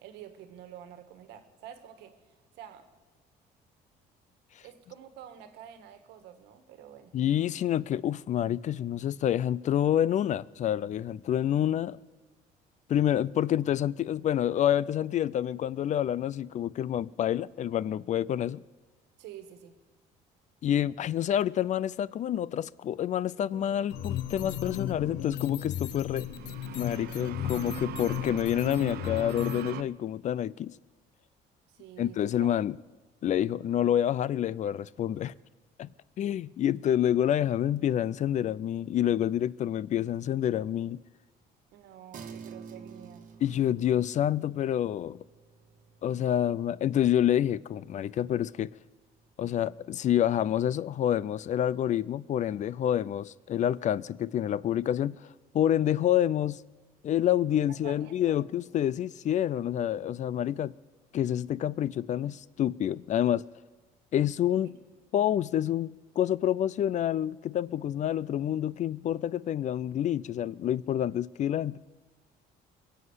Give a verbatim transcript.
el videoclip no lo van a recomendar, ¿sabes? Como que, o sea, es como toda una cadena de cosas, ¿no? Pero bueno. Y sino que, uff, marica, yo no sé, esta vieja entró en una, o sea, la vieja entró en una, primero, porque entonces, Santi, bueno, obviamente Santiel también cuando le hablan así como que el man baila, el man no puede con eso. Sí, sí, sí. Y, eh, ay, no sé, ahorita el man está como en otras cosas, el man está mal por temas personales, entonces como que esto fue re, marica, como que porque me vienen a mí acá a dar órdenes ahí como tan X. Sí, Entonces el total. man le dijo, no lo voy a bajar y le dejó de responder. Y entonces luego la vieja me empieza a encender a mí y luego el director me empieza a encender a mí. No, qué grosería. Y yo, Dios santo, pero, o sea, ma- entonces yo le dije, como, marica, pero es que, o sea, si bajamos eso, jodemos el algoritmo, por ende jodemos el alcance que tiene la publicación, por ende jodemos eh, la La audiencia del video que campaña. ustedes hicieron. O sea, o sea, marica, ¿qué es este capricho tan estúpido? Además, es un Sí. post, es un coso promocional que tampoco es nada del otro mundo, que importa que tenga un glitch, o sea, lo importante es que la gente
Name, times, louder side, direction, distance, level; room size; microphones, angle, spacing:
voice 1, 0.0-2.2 2.5-2.9 4.6-7.1 19.2-19.8 31.7-32.5 41.7-43.3 57.8-58.4 64.6-64.7, right 10 dB, 90° right, 1.5 m, -48 dB
voice 2, 7.1-12.0 12.9-18.6 20.6-26.3 26.7-30.7 32.0-32.8 33.2-35.3 35.8-35.9 36.2-41.0 43.4-45.2 46.0-48.7 49.4-55.2 55.5-56.6 57.0-60.7 61.1-63.4 64.1-64.7 65.1-71.8, left 10 dB, 45° left, 0.4 m, -28 dB
sound 1, 23.5-29.8, right 11 dB, 70° right, 0.6 m, -43 dB
sound 2, 23.9-29.7, left 11 dB, 85° left, 1.0 m, -35 dB
sound 3, 42.1-51.9, right 6 dB, 50° right, 1.5 m, -52 dB
22.5 x 7.9 x 8.1 m
cardioid pair, 110°, 17 cm